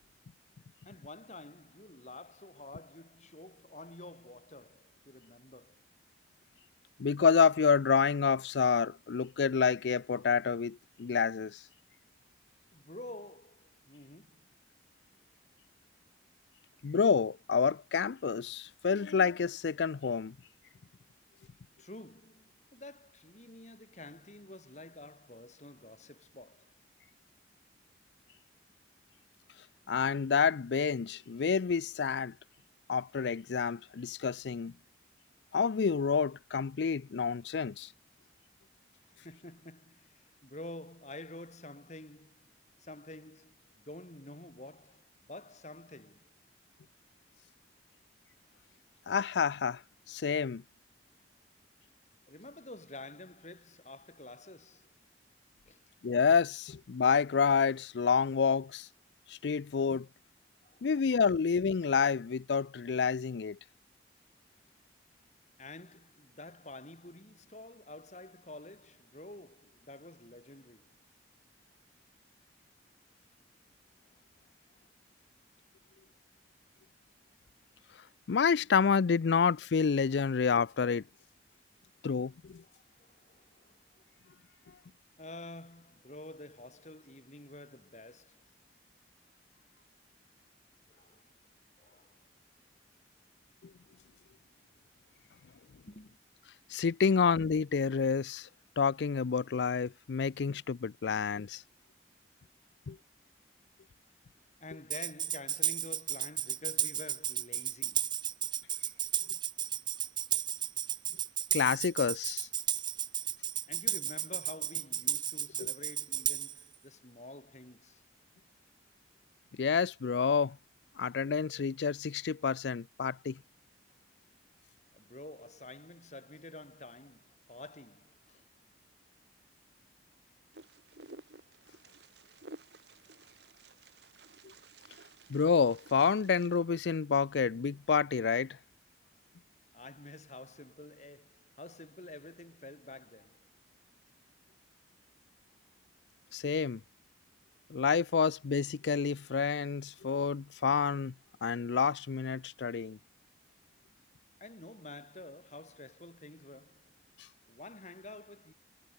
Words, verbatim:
And one time you laughed so hard you choked on your water, if you remember. Because of your drawing of Sar looked like a potato with glasses. Bro, mhm, Bro, our campus felt like a second home. true. That tree near the canteen was like our personal gossip spot. And that bench where we sat after exams discussing how we wrote complete nonsense. Bro, I wrote something, some things, don't know what, but something. Ahaha, same. Remember those random trips after classes? Yes, bike rides, long walks, street food. We we are living life without realizing it. And that Pani Puri stall outside the college, bro, that was legendary. My stomach did not feel legendary after it through. Uh, Bro, the hostel evening were the best. Sitting on the terrace, talking about life, making stupid plans. And then canceling those plans because we were lazy. Classicus. And you remember how we used to celebrate even the small things. Yes, bro. Attendance reached sixty percent party. Bro, assignment submitted on time, party. Bro, found ten rupees in pocket. Big party, right? I miss how simple e- how simple everything felt back then. Same. Life was basically friends, food, fun, and last minute studying. And no matter how stressful things were, one hangout with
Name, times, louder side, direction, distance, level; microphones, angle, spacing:
voice 1, 0.9-5.8 12.7-14.5 21.8-26.7 39.1-46.2 52.3-54.9 55.7-55.8 60.6-61.2 65.6-71.0 74.1-74.2 74.7-74.8 82.6-84.0 85.2-88.4 90.9-91.3 91.8-92.3 95.2-95.3 95.9-96.2 104.6-108.1 113.7-118.0 124.9-128.4 139.7-143.5 154.4-156.9 157.5-158.5, left 2 dB, 40° left, 3.5 m, -49 dB
voice 2, 7.0-11.6 16.8-20.3 29.9-32.3 32.9-34.7 35.5-37.9 49.1-49.8 50.1-50.6 56.0-58.9 59.3-60.1 60.8-63.6 78.3-81.0 82.0-82.6 96.7-98.5 98.8-101.6 102.9-103.0 111.5-112.5 115.6-115.7 119.6-120.6 121.0-123.4 135.3-138.6 146.3-146.8 147.7-151.1 151.4-153.0, left 6 dB, 75° left, 0.4 m, -28 dB
Tambourine, 104.9-116.6, right 9 dB, 25° right, 1.9 m, -33 dB
Wind, 130.5-136.6, right 2 dB, 75° right, 2.7 m, -54 dB
head